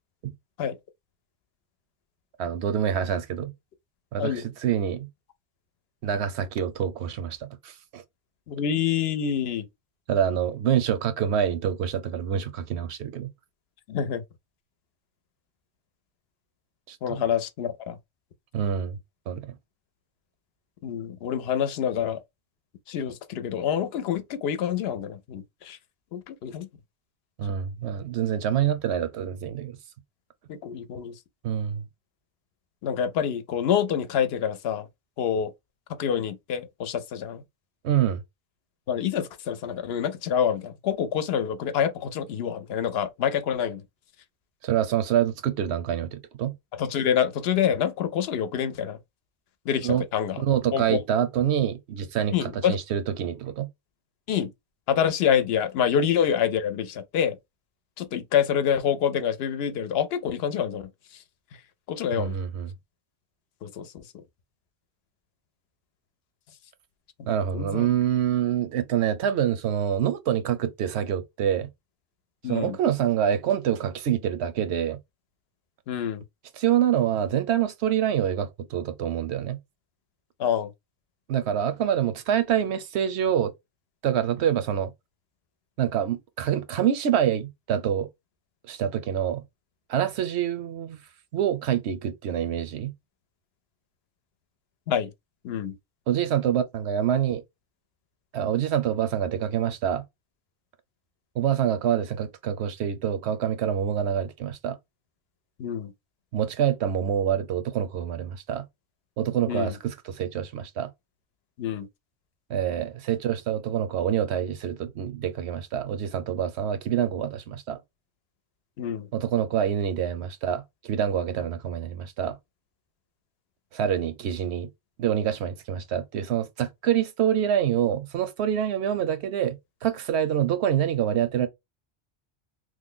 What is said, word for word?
はい。あの、どうでもいい話なんですけど、はい。私、ついに長崎を投稿しました。ういー。ただ、あの、文章書く前に投稿しちゃったから文章書き直してるけど、ちょっと、この話しながら。うん、そうね。うん。俺も話しながら資料作ってるけど、あ、なんか結構、結構いい感じなんだな。うん。結構いい感じ。うん、まあ、全然邪魔になってないだったら全然いいんだけどさ。結構いい感じです。うん、なんかやっぱり、こう、ノートに書いてからさ、こう、書くようにっておっしゃってたじゃん。うん、まあ、いざ作ってたらさ、なんか、うん、なんか違うわ、みたいな。こうこうこうしたらよくね、あ、やっぱこっちの方がいいわ、みたいなのが、毎回これないよね。それはそのスライド作ってる段階においてってこと？あ途中でな、途中で、なんかこれこうしたらよくねみたいな。出てきちゃって、の案が。ノート書いた後に実際にに、形にしてるときにってこと？に、新しいアイディア、まあ、より良いアイディアが出てきちゃって、ちょっと一回それで方向転換して、ビビビってやると、あ、結構いい感じなんじゃない？こっちがええわ、うんうんみたいな。うん。そうそうそうそう。なるほど。うー全然。ん、えっとね、多分そのノートに書くっていう作業って、そのうん。奥野さんが絵コンテを書きすぎてるだけで、うん。必要なのは全体のストーリーラインを描くことだと思うんだよね。ああ。だからあくまでも伝えたいメッセージを、だから例えばその、なんか、か紙芝居だとした時の、あらすじを書いていくっていうようなイメージ。はい。うん。おじいさんとおばあさんが山に、あおじいさんとおばあさんが出かけました。おばあさんが川で洗濯をしていると、川上から桃が流れてきました。うん。持ち帰った桃を割ると男の子が生まれました。男の子はすうん。くすくと成長しました。うん。えー成長した男の子は鬼を退治すると出かけました。おじいさんとおばあさんはきびだんごを渡しました。うん。男の子は犬に出会いました。きびだんごをあげたら仲間になりました。猿にキジに、で、鬼ヶ島に着きましたっていう、そのざっくりストーリーラインを、そのストーリーラインを読むだけで、各スライドのどこに何が割り当てられ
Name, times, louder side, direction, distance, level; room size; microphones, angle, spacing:
voice 1, 2.4-3.5 4.1-5.1 6.0-8.0 10.1-13.3 16.9-17.2 18.5-19.0 19.3-19.5 27.4-29.8 31.4-31.8 37.8-38.2 44.6-46.5 49.8-50.0 50.4-53.7 62.1-62.7 67.3-71.7 72.5-75.0 76.6-79.6 81.3-83.5 84.0-84.9 85.8-88.1 88.7-89.4 89.9-91.0 91.3-92.9 96.1-97.4 98.3-100.0 101.4-104.8 106.3-108.7 109.2-110.9 112.5-117.8 119.1-122.4 123.7-124.7 125.0-131.5, right 9 dB, 85° right, 0.9 m, -26 dB
voice 2, 8.5-9.7 13.9-14.2 17.0-18.0 20.8-22.2 22.9-25.8 26.1-26.7 30.5-31.1 32.8-34.9 35.2-35.5 36.0-37.4 38.9-43.8 46.7-49.0 49.7-50.4 50.7-51.0 52.3-52.8 54.3-54.5 54.9-57.4 58.0-60.9 61.9-62.4 63.6-64.0 67.2-67.9 72.4-72.8 75.9-76.2 80.4-80.7 94.9-95.1 95.4-95.7 105.6-105.9 109.5-109.8 111.6-111.9 118.8-119.1, left 8 dB, 75° left, 0.8 m, -27 dB
3.2 x 2.1 x 3.6 m
omnidirectional pair, 1.1 m